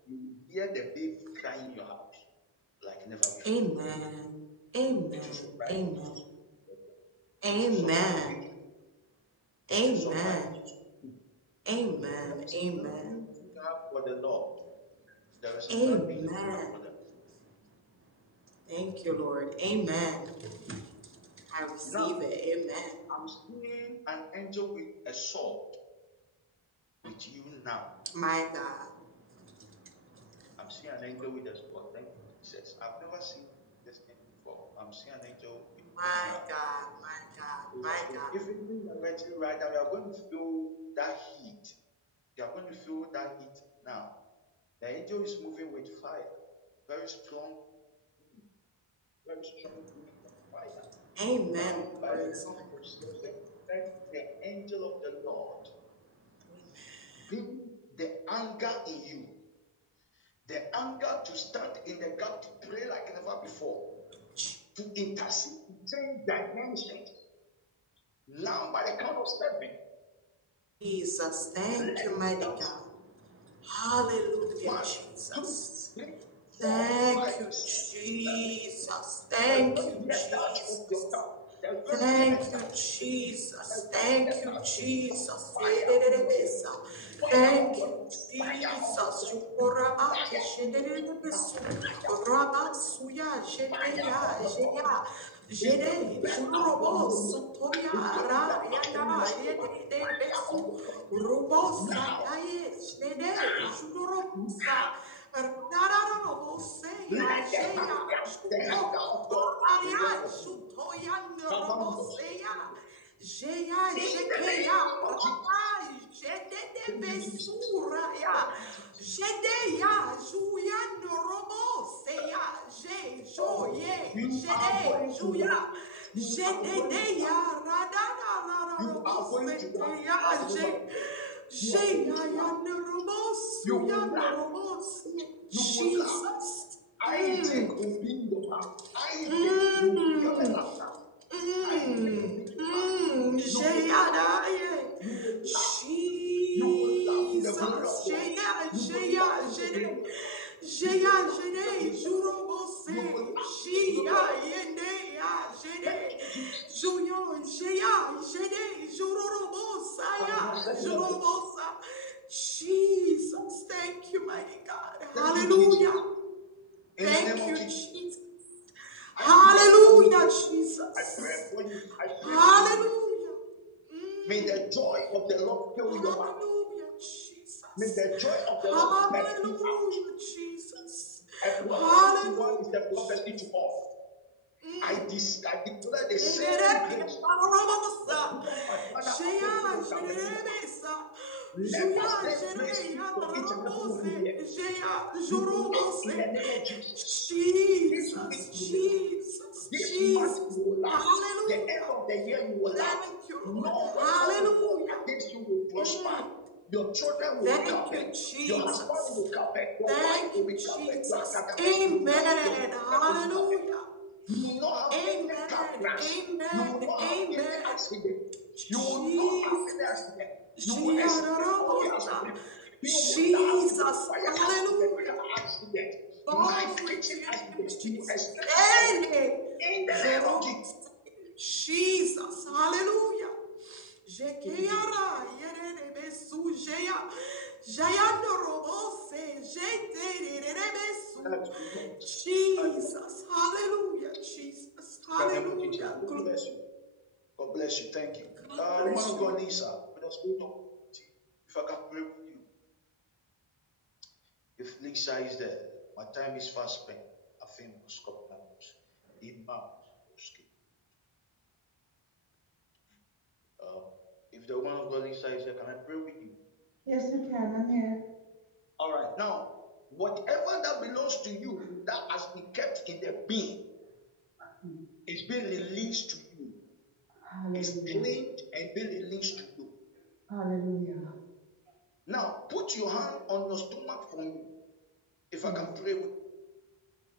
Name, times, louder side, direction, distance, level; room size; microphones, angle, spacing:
voice 1, 0.1-2.2 2.8-3.5 5.2-5.8 7.5-8.1 9.8-10.4 11.0-11.1 12.3-14.5 15.4-16.2 16.7-16.9 21.8-22.1 23.1-25.6 27.0-27.8 30.6-32.1 32.4-33.5 34.5-35.6 36.0-36.4 37.7-40.7 41.0-41.7 42.4-43.5 43.9-44.1 44.8-46.3 46.9-47.5 49.3-50.1 50.5-50.7 51.5-53.4 53.7-53.8 54.1-55.5 57.3-59.3 60.5-63.8 64.8-67.2 68.3-69.7 71.8-72.0 72.4-72.7 74.6-74.9 75.3-75.6 76.0-76.1 76.6-76.8 77.1-77.7 78.2-78.5 79.5-81.3 81.6-82.4 83.7-84.6 85.5-86.5 87.2-88.0 88.4-89.3 90.1-91.5 91.8-92.3 92.6-92.7 93.7-94.7 95.6-96.0 96.2-97.4 97.7-99.7 100.0-101.3 101.8-102.3 103.1-103.7 104.3-104.9 107.1-108.2 108.5-109.5 109.8-110.5 111.5-112.8 114.0-115.3 116.9-117.7 118.3-118.4 122.2-122.3 123.4-123.8 124.1-125.6 126.1-127.3 128.8-129.9 130.2-131.1 131.6-132.5 133.6-134.4 135.5-136.2 137.0-138.7 138.9-140.9 141.6-142.9 143.5-144.2 145.0-145.7 146.5-148.2 148.7-150.3 150.8-151.4 151.6-152.3 152.9-153.5 153.9-154.3 155.8-156.9 160.2-161.2 165.1-165.8 167.0-167.7 169.2-170.1 171.0-172.7 174.3-176.3 177.8-180.0 181.4-183.8 184.8-187.0 188.3-190.3 191.5-194.3 195.3-197.2 197.9-198.9 199.7-201.0 201.5-203.0 203.4-204.8 205.1-206.2 206.7-208.0 208.5-212.5 213.1-213.4 214.3-216.2 216.5-218.2 218.7-220.3 220.6-222.3 222.8-223.6 224.1-225.9 226.3-228.5 228.8-228.9 229.6-230.6 234.4-234.8 241.2-241.9 242.6-242.9 245.2-246.5 247.4-248.3 248.6-250.5 250.9-251.0 251.5-252.4 254.6-255.7 256.0-257.0 257.5-258.1 258.6-258.7 259.2-259.6 260.2-260.3 263.6-263.8 264.3-266.1 268.8-269.5 269.9-273.6 275.1-276.5 277.5-279.7 282.1-284.5 285.3-286.1, left 2 dB, 25° left, 0.5 m, -34 dB
voice 2, 3.4-4.4 4.7-6.1 7.4-8.4 9.7-10.5 11.7-13.2 15.7-16.7 18.7-20.9 21.5-22.9 28.1-28.9 30.4-30.5 36.0-38.3 51.2-52.4 56.5-57.3 64.4-64.6 70.8-72.8 73.6-75.9 76.6-79.7 80.1-80.4 81.9-87.7 88.1-89.3 89.6-97.1 97.6-100.6 101.1-104.2 104.7-104.9 105.3-108.0 108.7-108.9 109.3-117.2 117.5-124.9 125.2-125.7 125.9-136.6 137.1-137.7 139.3-140.5 141.3-153.2 153.4-166.0 167.0-168.0 168.8-170.9 171.7-171.8 172.2-173.4 173.9-174.6 175.9-177.8 178.2-178.3 178.7-182.6 184.6-185.0 186.2-186.8 187.2-196.8 197.1-199.1 199.4-200.2 200.9-201.7 202.8-203.7 204.0-205.0 205.8-206.2 207.4-208.6 209.9-210.2 210.6-210.9 211.6-213.8 214.9-217.7 218.6-219.6 220.6-222.2 222.9-223.9 224.3-225.1 226.3-227.3 227.8-227.9 228.5-229.3 230.0-230.4 231.2-233.3 233.6-242.8 243.3-246.2 248.5-249.3, right 2 dB, 25° right, 0.6 m, -29 dB
voice 3, 266.9-268.0 271.6-271.7 274.6-274.7 277.2-278.0 280.3-281.2 285.4-285.6, right 2 dB, 75° right, 0.8 m, -33 dB
4.4 x 3.1 x 3.0 m
cardioid pair, 45°, 50 cm